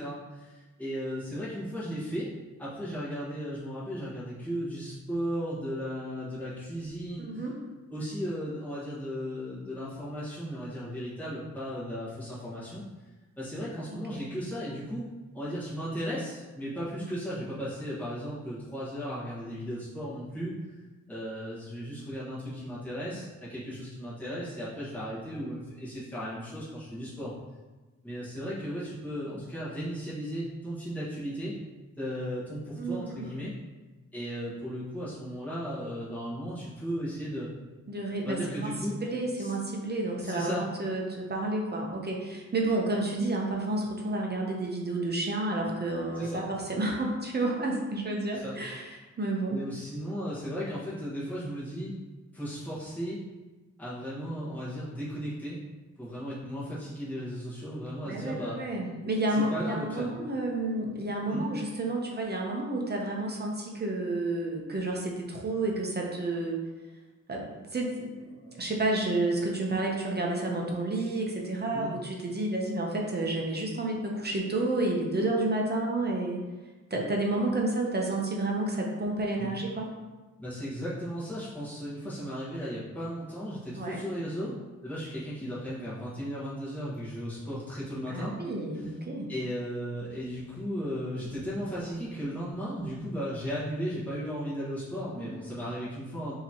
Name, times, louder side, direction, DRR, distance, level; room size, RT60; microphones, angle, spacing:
voice 1, 0.0-2.3 2.6-7.4 7.9-12.8 13.4-15.0 15.3-20.6 21.1-27.3 28.0-31.5 32.0-33.5 34.1-37.5 38.2-39.0 39.4-39.5 40.2-40.7 46.1-46.5 48.3-48.6 49.5-51.9 52.3-53.2 53.8-55.6 56.0-58.6 59.3-60.1 61.3-61.5 71.7-71.9 79.4-79.6 80.4-84.6 84.8-88.4 89.3-96.3, equal, 5° left, -10 dB, 1.4 m, -35 dB
voice 2, 7.2-7.6 13.9-14.2 32.8-33.3 37.9-49.6 58.0-66.6 67.3-76.4 76.9-79.9 83.7-84.0 88.1-89.3 95.2-95.5, right 2 dB, 35° right, -1 dB, 0.8 m, -30 dB
5.6 x 2.9 x 2.9 m, 1.2 s
wide cardioid pair, 105°, 30 cm